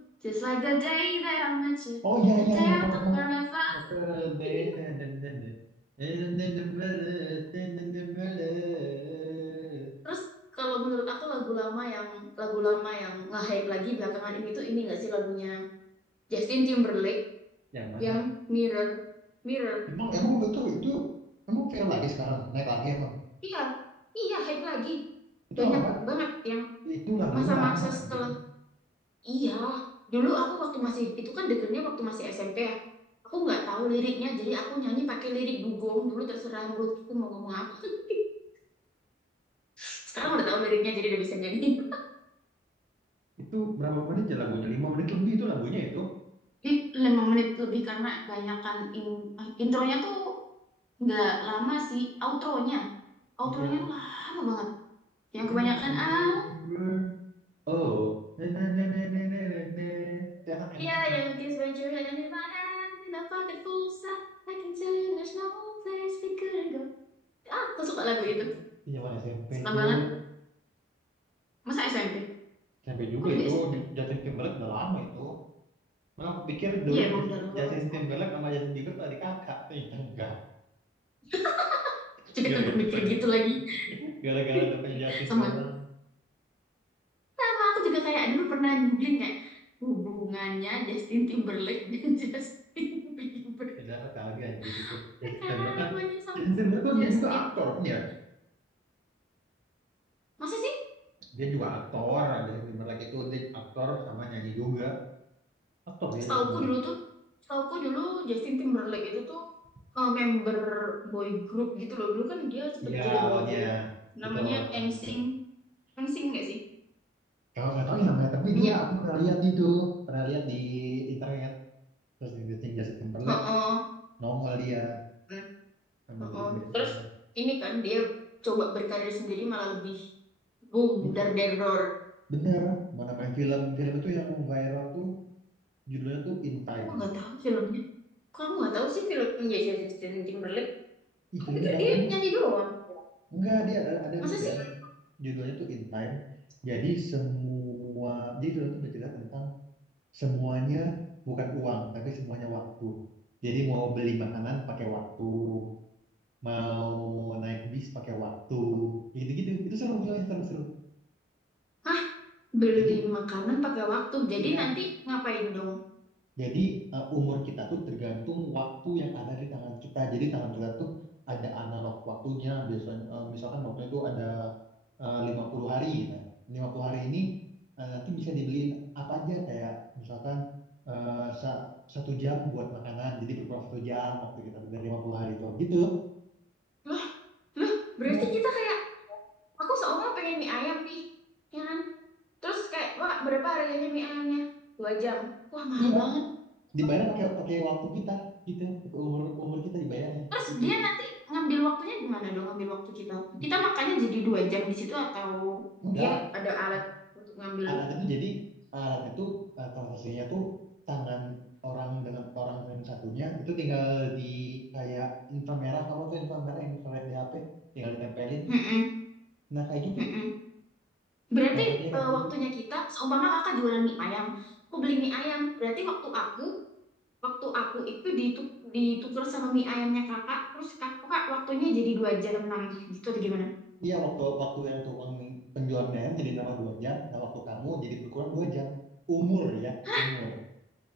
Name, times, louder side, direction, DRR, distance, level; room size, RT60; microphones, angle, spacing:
voice 1, 0.2-2.0 2.5-3.7 4.6-4.7 10.0-10.2 10.5-15.6 16.3-17.2 18.0-19.0 19.4-19.9 23.4-23.7 24.1-25.0 25.6-26.7 27.3-28.3 29.2-29.8 30.1-32.8 33.3-38.2 39.8-41.7 46.6-50.3 51.0-52.9 53.4-54.6 55.3-56.4 60.8-64.2 64.5-66.9 67.5-68.5 69.6-70.0 71.7-72.2 73.2-73.5 76.9-77.8 81.3-82.0 82.3-83.9 84.5-84.7 85.1-85.5 87.4-89.5 89.8-92.5 92.8-93.7 94.6-95.0 95.4-96.4 96.9-97.4 100.4-100.8 106.3-106.9 107.5-109.4 109.9-113.6 114.2-115.3 116.0-116.6 118.5-118.7 123.3-123.8 125.3-125.4 126.2-126.9 127.4-128.1 128.4-130.1 130.7-131.9 136.8-137.8 138.3-140.6 141.5-142.7 144.2-144.7 161.8-162.1 162.5-165.8 186.8-187.1 187.6-188.8 189.1-189.2 189.6-191.0 191.5-191.8 192.4-194.5 194.8-195.3 195.5-196.2 200.3-205.6 205.9-206.8 207.2-207.8 218.5-218.8 220.0-220.3 221.3-226.5 227.2-228.3 228.6-233.5 239.9-240.1, left 1 dB, 5° left, -4 dB, 0.5 m, -30 dB
voice 2, 2.0-3.2 3.7-5.5 6.0-9.9 17.7-18.2 19.9-21.1 21.5-23.1 25.5-26.0 26.8-28.4 43.4-46.1 53.4-53.9 55.5-57.2 57.7-61.2 68.4-68.5 68.9-70.1 72.9-75.3 76.2-80.3 82.5-83.2 83.9-85.8 93.8-95.9 96.3-98.0 101.3-105.0 105.9-106.6 112.8-113.9 114.3-115.2 117.6-121.5 122.2-123.4 124.2-125.0 126.1-127.0 131.1-131.2 132.3-135.2 135.9-137.0 141.3-142.1 143.3-144.7 145.2-146.2 146.6-149.5 150.1-150.9 151.3-153.0 153.4-155.7 156.4-160.7 162.8-163.0 164.4-164.7 166.4-170.9 171.3-174.5 175.0-176.2 176.5-177.3 177.8-180.5 180.9-186.0 188.0-188.3 195.8-196.1 196.7-200.7 205.8-206.2 207.7-208.4 208.7-210.6 210.9-211.4 211.6-217.4 217.8-218.5 219.5-220.1 221.5-222.3 233.8-238.8 239.1-240.3, right 2 dB, 45° right, 1 dB, 0.5 m, -31 dB
2.9 x 2.8 x 2.6 m, 0.78 s
head